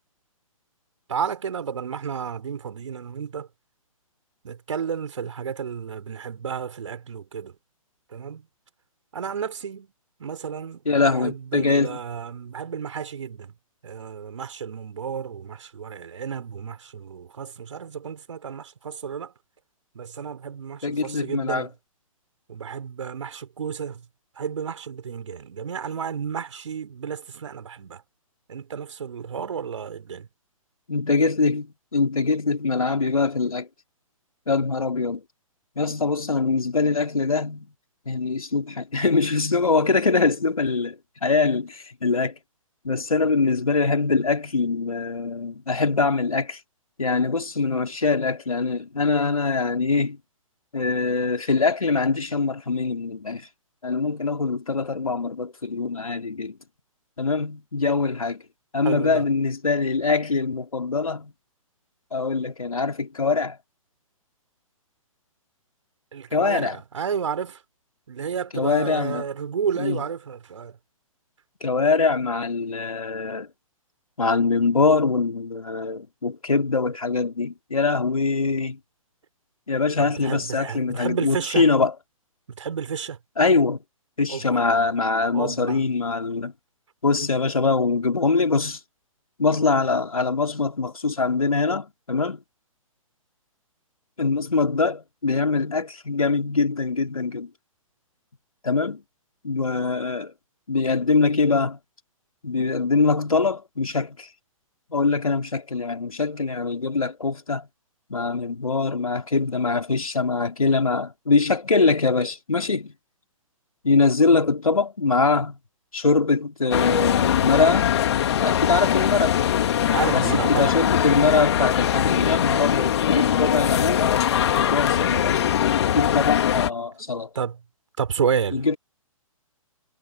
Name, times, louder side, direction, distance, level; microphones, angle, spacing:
voice 1, 1.1-3.5 4.4-7.5 8.1-8.5 9.1-9.9 10.2-13.5 13.8-19.3 19.9-21.7 22.5-24.0 24.4-28.0 28.5-30.3 58.8-59.3 66.1-67.6 68.1-70.8 80.0-81.6 82.5-83.2 84.3-84.6 85.3-85.8 119.9-120.7 127.0-127.6 128.0-128.6, right 7 dB, 60° right, 4.3 m, -31 dB
voice 2, 10.8-12.0 20.8-21.7 30.9-33.7 34.5-35.2 35.8-37.7 38.0-42.3 42.8-46.6 47.0-50.2 50.7-53.5 53.8-56.6 57.2-58.4 58.7-61.3 62.1-63.6 66.3-66.8 68.5-69.2 69.8-70.0 71.6-73.5 74.2-78.8 79.7-81.9 83.4-83.8 84.2-86.5 87.0-88.8 89.4-92.4 94.2-97.5 98.6-99.0 99.4-100.3 100.7-101.8 102.4-104.3 104.9-107.7 108.1-112.9 113.8-115.6 115.9-117.9 118.4-119.4 120.1-124.2 124.6-125.4 125.8-127.3 128.5-128.8, left 4 dB, 75° left, 3.1 m, -23 dB
sound 1, 116.7-126.7, left 10 dB, 50° left, 3.1 m, -21 dB
figure-of-eight pair, 120°, 18 cm